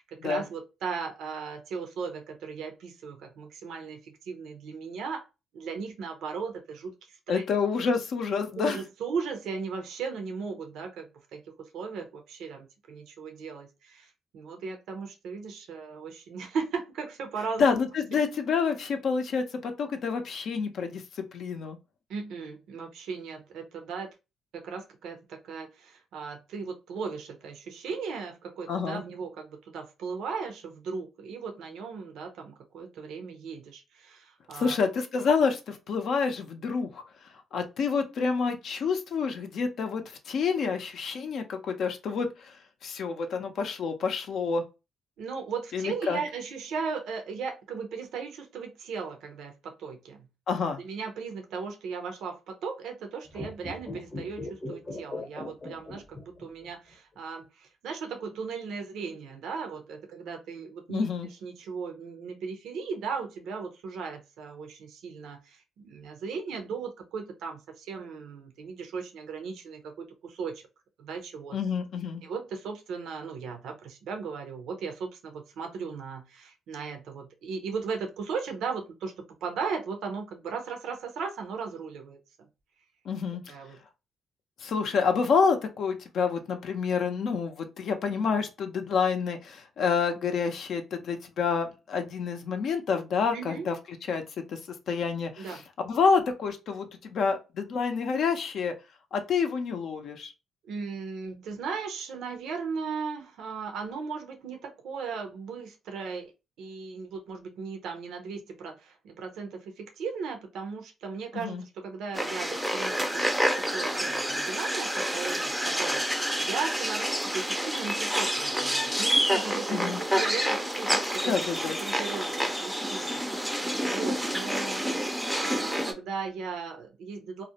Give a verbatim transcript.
Как раз Да. вот та, а, те условия, которые я описываю как максимально эффективные для меня, для них, наоборот, это жуткий стресс. Это ужас ужас, да. Ужас ужас, и они вообще, ну, не могут, да, как бы в таких условиях вообще там типа ничего делать. Вот я к тому, что видишь, э, очень как всё Да, по-разному ну, то есть для тебя вообще, получается, поток- это вообще не про дисциплину. М. Вообще нет. Это да, это как раз какая-то такая, а, ты вот ловишь это ощущение в какой-то, да, Ага. в него как бы туда вплываешь вдруг, и вот на нём, да, там какое-то время едешь. А Слушай, а ты сказала, что вплываешь вдруг. А ты вот прямо чувствуешь где-то вот в теле ощущение какое-то, что вот всё, вот оно пошло пошло? Ну, вот в Или теле я как? ощущаю, э, я как бы перестаю чувствовать тело, когда я в потоке. Ага. Для меня признак того, что я вошла в поток- это то, что я п реально перестаю чувствовать тело. Я вот прям, знаешь, как будто у меня, а, знаешь, что такое туннельное зрение, да? Вот это когда ты вот не Мгм. видишь ничего н на периферии, да, у тебя вот сужается очень сильно, м, зрение до вот какой-то там совсем ты видишь очень ограниченный какой-то кусочек, да, чего-то. Мгм, мгм. И вот ты, собственно, ну, я, да, про себя говорю, вот я, собственно, вот смотрю на на это вот. И и вот в этот кусочек, да, вот то, что попадает, вот оно как бы раз раз раз раз раз, оно разруливается. Мгм. Такая вот. Слушай, а бывало такое у тебя вот, например, ну, вот я понимаю, что дедлайны, э, горящие- это для тебя один из моментов, да, Мгм. когда включается это состояние. Да. А бывало такое, что вот у тебя дедлайны горящие, а ты его не ловишь? М, ты знаешь, наверно, а, оно может быть не такое быстрое и вот, может быть, не там не на двести про процентов эффективное, потому что мне Мгм. кажется, что когда я прихожу в такой в такое, ну, вот эмоциональное состояние, в котором я становлюсь как бы эффективной не сто процентов. Ну, не каждый день, конечно, в перерывы чуть-чуть, да, какие-то Да-да-да. интервалы такие эффективные. Вот, но когда я есть дедлайн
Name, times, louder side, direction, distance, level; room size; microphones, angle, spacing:
voice 1, 0.0-5.2 5.5-7.4 8.6-17.6 18.1-18.2 22.1-24.1 24.6-34.7 45.2-50.3 50.8-61.0 61.4-70.7 71.0-71.6 72.2-79.1 79.4-82.2 83.5-83.8 93.3-93.7 95.4-95.6 100.6-106.3 106.6-113.2 113.7-121.3 121.8-127.4, right 5 dB, 80° right, 0.5 m, -37 dB
voice 2, 7.3-8.8 17.6-21.8 28.7-29.0 34.5-37.0 37.5-42.6 42.8-44.6 45.7-46.2 50.5-50.8 60.9-61.3 71.5-72.2 83.1-83.4 84.6-93.8 94.1-94.2 94.5-94.6 94.9-98.7 99.1-100.3 111.3-111.6 119.7-120.0 121.3-121.8, left 5 dB, 65° left, 0.5 m, -28 dB
sound 1, 53.3-56.7 56.9-57.0, left 2 dB, 30° left, 0.7 m, -38 dB
sound 2, 112.1-125.9, equal, 5° right, 0.4 m, -28 dB
2.4 x 2.0 x 2.7 m
cardioid pair, 90°, 0 cm